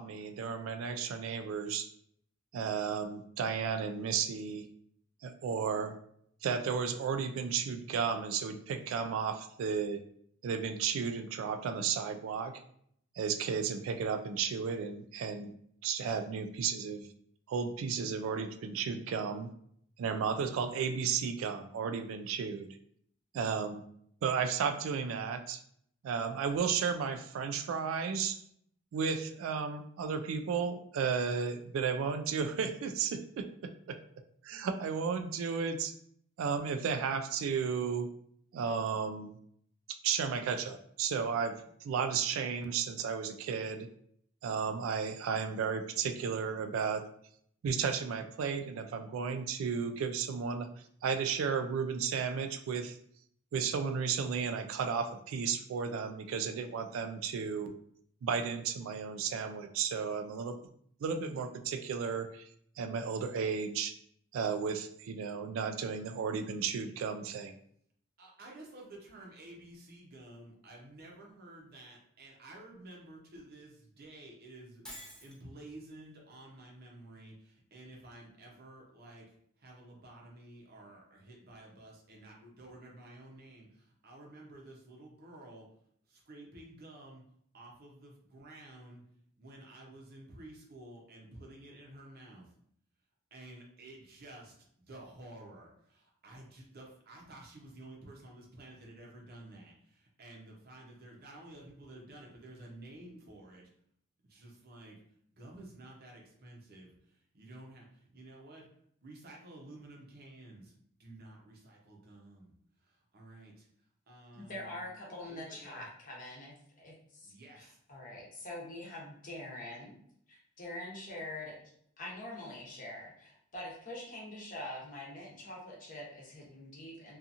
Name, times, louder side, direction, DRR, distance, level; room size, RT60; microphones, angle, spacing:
voice 1, 0.0-1.9 2.5-4.7 5.2-5.9 6.4-10.0 10.4-12.5 13.2-15.5 15.8-17.1 17.5-19.5 20.0-22.7 23.3-23.8 24.2-25.6 26.0-28.4 28.9-33.4 34.4-35.9 36.4-38.1 38.5-39.4 40.0-43.9 44.4-47.0 47.6-50.7 51.0-53.0 53.5-57.7 58.2-60.6 61.0-62.5 62.8-63.9 64.3-67.5, right 6 dB, 85° right, 7 dB, 0.3 m, -33 dB
voice 2, 68.2-85.7 86.1-87.2 87.5-89.0 89.4-92.5 93.3-103.7 104.2-105.0 105.3-108.7 109.0-110.7 111.0-112.5 112.8-113.7 114.1-114.8 115.2-115.8 117.2-117.8, right 1 dB, 50° right, -1 dB, 0.7 m, -52 dB
Shatter, 74.8-75.4, equal, 5° left, 0.5 m, -47 dB
voice 3, 114.3-119.9 120.3-121.6 122.0-127.2, left 1 dB, 45° left, -3 dB, 0.8 m, -45 dB
2.7 x 2.4 x 2.5 m, 0.67 s
head